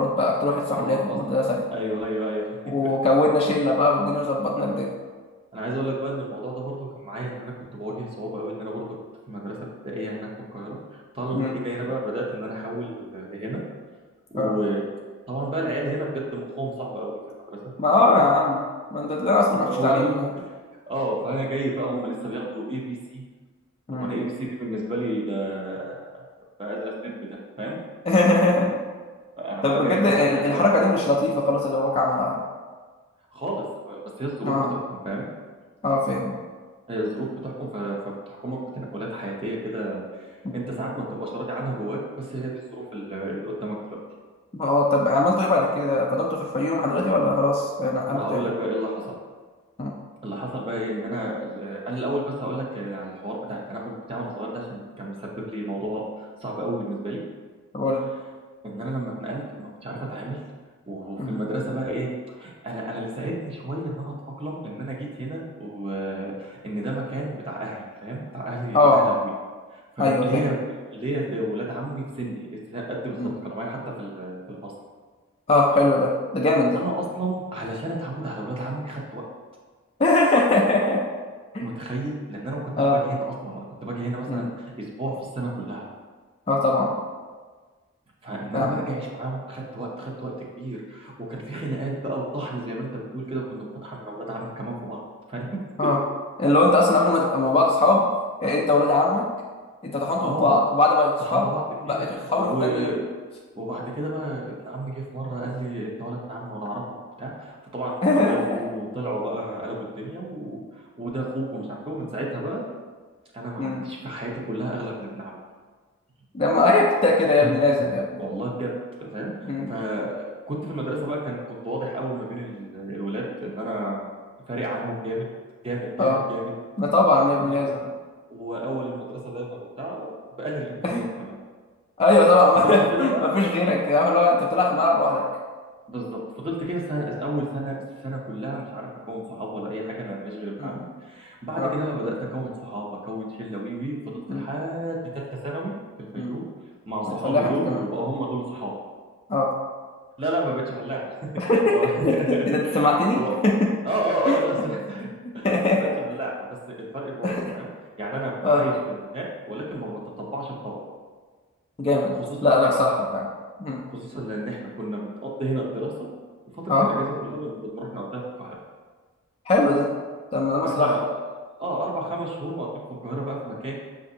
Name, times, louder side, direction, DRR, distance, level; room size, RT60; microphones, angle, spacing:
voice 1, 0.0-1.6 2.7-4.9 11.3-11.6 14.4-14.5 17.8-18.6 18.9-20.3 23.9-24.1 28.1-28.7 29.6-32.4 34.4-34.7 35.8-36.3 40.4-40.5 44.5-48.4 49.8-49.9 57.7-58.0 61.2-61.4 68.7-69.0 70.0-70.4 73.2-73.3 75.5-76.8 80.0-81.0 81.5-81.7 82.8-83.0 84.3-84.4 86.5-86.9 88.5-88.7 95.8-96.0 96.4-98.0 98.4-99.2 99.8-101.5 101.9-102.9 108.0-108.6 113.6-113.8 116.3-118.2 119.5-119.7 126.0-126.2 126.8-127.8 130.8-131.0 132.0-135.2 140.6-140.8 141.6-141.7 144.3-144.4 146.2-146.3 147.2-147.8 149.3-149.5 151.4-151.6 152.0-152.1 152.5-153.5 154.3-154.4 155.4-155.9 157.2-157.4 158.4-158.6 161.8-162.1 162.4-163.3 163.6-163.8 166.7-166.9 169.5-169.9 170.3-170.9, left 2 dB, 25° left, -1 dB, 0.3 m, -21 dB
voice 2, 0.7-1.2 1.7-2.9 5.5-8.8 9.3-9.6 9.8-13.6 14.3-14.8 15.3-17.1 17.5-17.6 19.5-20.4 20.9-23.2 23.9-26.3 26.6-27.1 27.6-27.8 29.4-30.6 33.3-35.3 36.9-44.0 48.1-49.2 50.2-57.2 58.6-60.4 60.9-69.3 69.7-70.6 70.9-74.7 76.7-79.2 81.6-85.9 88.2-95.0 95.3-95.5 96.9-97.0 100.2-100.6 101.2-103.1 103.6-106.8 107.2-112.6 113.3-115.4 118.2-118.7 119.0-124.1 124.5-125.3 125.6-126.4 127.6-127.7 128.3-130.1 130.4-131.3 132.6-133.2 135.9-137.8 138.0-145.8 146.1-146.5 146.9-148.7 150.2-151.2 151.7-152.8 153.1-153.3 153.8-155.5 155.7-157.7 158.0-160.9 162.1-162.2 162.6-162.9 163.9-165.9 166.5-168.6 170.6-171.2 171.6-173.7, right 1 dB, 25° right, -2 dB, 0.6 m, -31 dB
6.3 x 2.5 x 2.7 m, 1.4 s
head